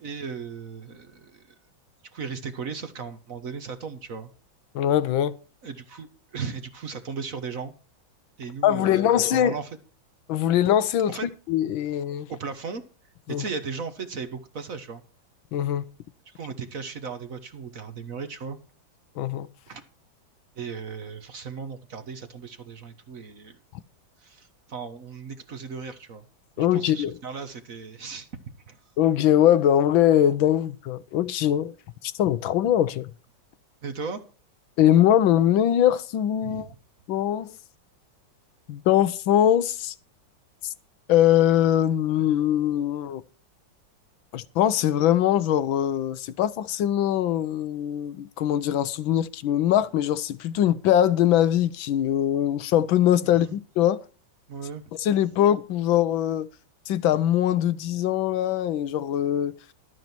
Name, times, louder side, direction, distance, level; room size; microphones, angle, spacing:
voice 1, 0.0-1.4 2.1-4.3 5.6-7.7 8.4-9.8 11.1-11.3 12.3-12.8 13.3-15.0 16.3-18.6 19.7-19.8 20.6-23.6 24.2-26.2 26.6-28.3 28.7-28.8 33.8-34.2 36.4-36.7 53.4-53.5 54.5-54.8, right 5 dB, 50° right, 1.4 m, -36 dB
voice 2, 4.7-5.3 8.6-9.5 10.3-11.2 11.5-12.3 13.3-13.4 15.5-15.8 19.2-19.5 26.6-27.2 29.0-31.7 32.0-33.1 34.8-36.7 37.1-37.5 38.7-39.9 41.1-43.2 44.3-54.0 55.0-56.5 56.9-59.6, left 11 dB, 80° left, 1.5 m, -22 dB
12.5 x 9.4 x 4.5 m
omnidirectional pair, 2.1 m